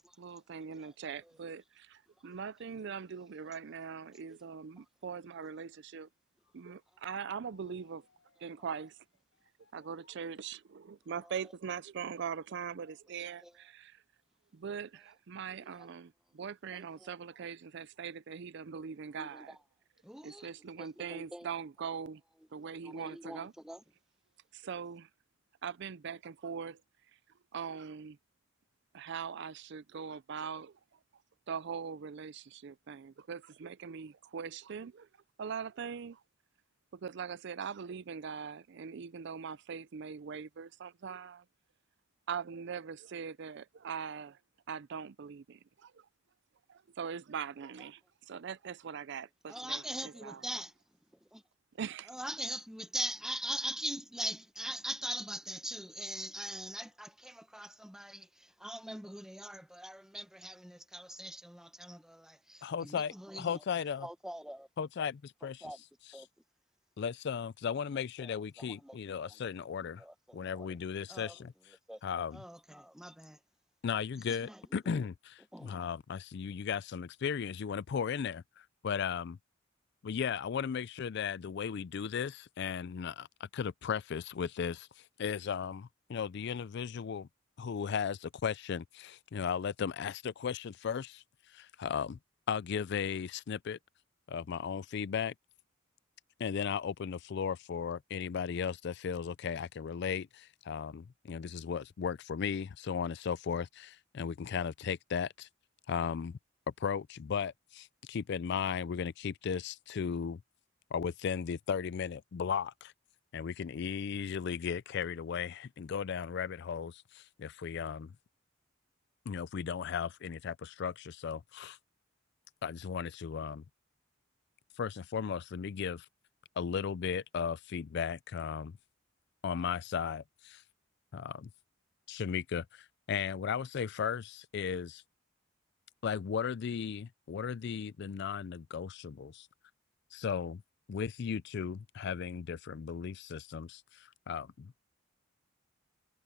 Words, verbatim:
little thing in the chat, but my thing that I'm dealing with right now is um, as far as my relationship. I, I'm a believer in Christ. I go to church. My faith is not strong all the time, but it's there. But my um, boyfriend on several occasions has stated that he doesn't believe in God, Ooh. especially when things don't go the way he wanted to go. So I've been back and forth on how I should go about the whole relationship thing, because it's making me question a lot of things. Because like I said, I believe in God, and even though my faith may waver sometimes, I've never said that I I don't believe in it. So it's bothering me. So that, that's what I got. But oh, I can help you with that. Oh, I can help you with that. I, I, I can, like, I, I thought about that too. And, and I, I came across somebody, I don't remember who they are, but I remember having this conversation a long time ago. Like, hold tight, hold tight, uh, hold tight, Miss Precious. Let's, um, because I want to make sure that we keep, you know, a certain order whenever we do this session. Um, oh, okay. My bad. No, nah, you're good. um, I see you. You got some experience you want to pour in there, but um, but yeah, I want to make sure that the way we do this, and uh, I could have prefaced with this, is um, you know, the individual who has the question, you know, I'll let them ask their question first. Um, I'll give a snippet of my own feedback, and then I'll open the floor for anybody else that feels, okay, I can relate. Um, you know, this is what's worked for me, so on and so forth. And we can kind of take that um, approach. But keep in mind, we're going to keep this to or within the thirty minute block. And we can easily get carried away and go down rabbit holes if we, um, you know, if we don't have any type of structure. So I just wanted to, um, first and foremost, let me give a little bit of feedback um, on my side, um, Shamika. And what I would say first is, like, what are the what are the the non-negotiables? So with you two having different belief systems, um,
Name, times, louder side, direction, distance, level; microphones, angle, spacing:
voice 1, 0.0-6.1 6.5-8.0 8.4-9.0 9.7-14.0 14.5-19.6 20.2-22.2 22.5-23.5 24.5-25.1 25.6-26.8 27.5-28.2 28.9-30.8 31.5-35.1 35.4-36.2 36.9-41.4 42.3-44.4 44.7-46.1 46.7-48.0 48.3-49.8 50.2-50.4 51.8-52.1, right 6 dB, 60° right, 0.5 m, -41 dB
Motor vehicle (road) / Siren, 6.4-15.3 15.7-16.2, left 4 dB, 90° left, 6.7 m, -73 dB
voice 2, 16.7-17.1 19.2-19.6 20.0-21.5 22.8-23.8 49.5-50.8 51.2-51.4 52.1-63.6 64.0-64.7 65.4-65.8 66.1-66.3 68.2-70.8 71.1-71.5 71.9-72.0 72.3-73.4 74.2-75.1 75.5-75.8, right 1 dB, 5° right, 1.0 m, -42 dB
voice 3, 62.6-64.1 64.8-65.6 67.0-70.0 70.3-71.5 72.0-72.4 73.8-79.4 80.0-83.3 83.5-84.9 85.2-87.3 87.6-91.2 91.5-92.2 92.5-93.8 94.3-95.3 96.4-105.5 105.9-106.4 106.8-110.4 110.9-112.9 113.3-118.1 119.3-121.8 122.6-123.6 124.8-126.1 126.6-128.7 129.4-130.6 131.1-131.5 132.1-135.0 136.0-139.5 140.1-140.6 140.9-144.7, left 7 dB, 60° left, 0.4 m, -36 dB
head